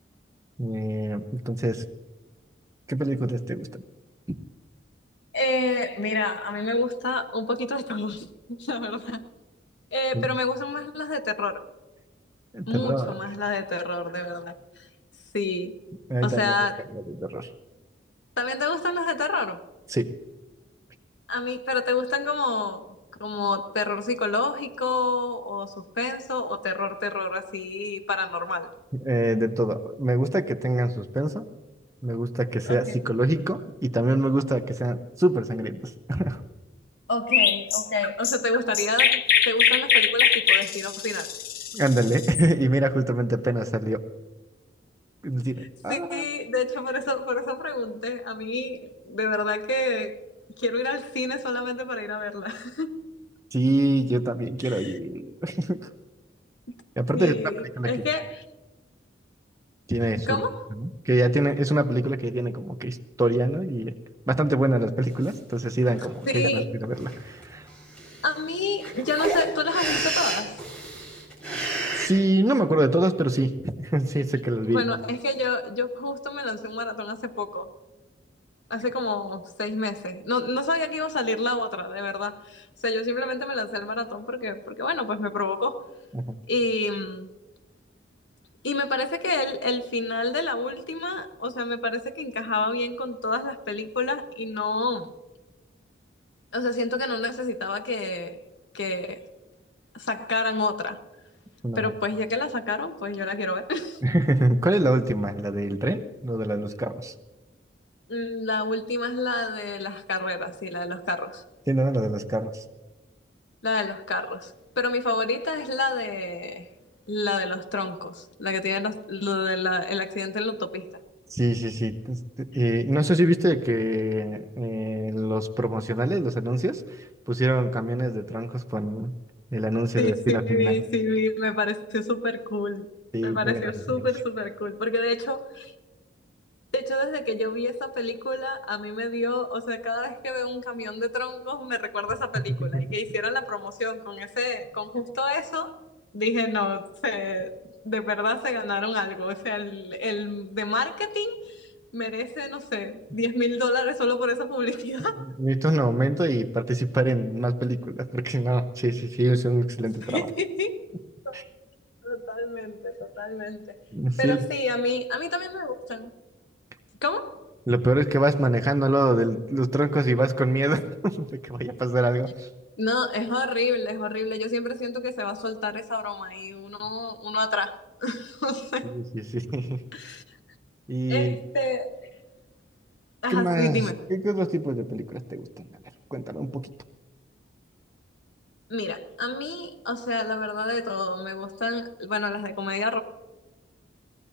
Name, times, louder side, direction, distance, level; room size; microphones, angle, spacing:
voice 1, 0.6-1.8 2.9-3.8 10.1-10.3 12.5-13.2 16.1-16.7 16.9-17.5 19.9-20.1 28.9-31.4 32.0-36.4 41.7-44.0 45.2-46.3 53.5-55.9 57.0-57.3 57.6-57.9 59.9-60.4 60.8-63.9 64.3-67.7 71.9-74.8 86.1-86.4 101.6-101.9 104.0-107.1 111.7-112.6 121.3-129.1 129.5-130.8 133.1-134.1 142.3-143.0 155.4-160.3 161.3-161.4 163.9-164.4 167.7-172.5 178.9-179.8 180.9-181.4 183.3-185.7 186.1-186.7, right 1 dB, 15° right, 0.8 m, -25 dB
voice 2, 5.3-9.3 9.9-11.6 12.7-14.5 15.3-15.7 16.2-16.8 18.4-19.6 21.3-22.9 23.2-28.7 32.7-32.8 37.1-41.3 45.9-50.1 50.6-53.0 54.6-54.9 56.7-56.8 57.1-58.4 60.3-60.7 66.3-66.7 68.2-70.6 74.7-77.7 78.7-85.8 86.5-87.3 88.6-95.1 96.5-98.4 98.7-99.2 99.9-101.0 101.8-104.0 108.1-111.4 113.6-116.7 117.1-120.8 130.0-132.9 133.2-135.7 136.7-145.7 146.1-147.5 147.8-151.7 151.9-155.2 160.1-160.7 161.2-161.4 162.0-163.7 164.2-166.1 167.0-167.4 172.8-177.7 178.0-178.9 179.9-180.2 181.1-181.9 183.2-183.9 188.7-193.0, left 2 dB, 75° left, 1.3 m, -28 dB
Chirp tweet, 37.3-42.5, left 8 dB, 50° left, 0.7 m, -22 dB
sound 1, 65.2-65.3 65.8-66.3 66.9-67.2 67.4-67.5 67.7-72.1, right 2 dB, 5° left, 5.4 m, -30 dB
23.0 x 17.5 x 2.8 m
head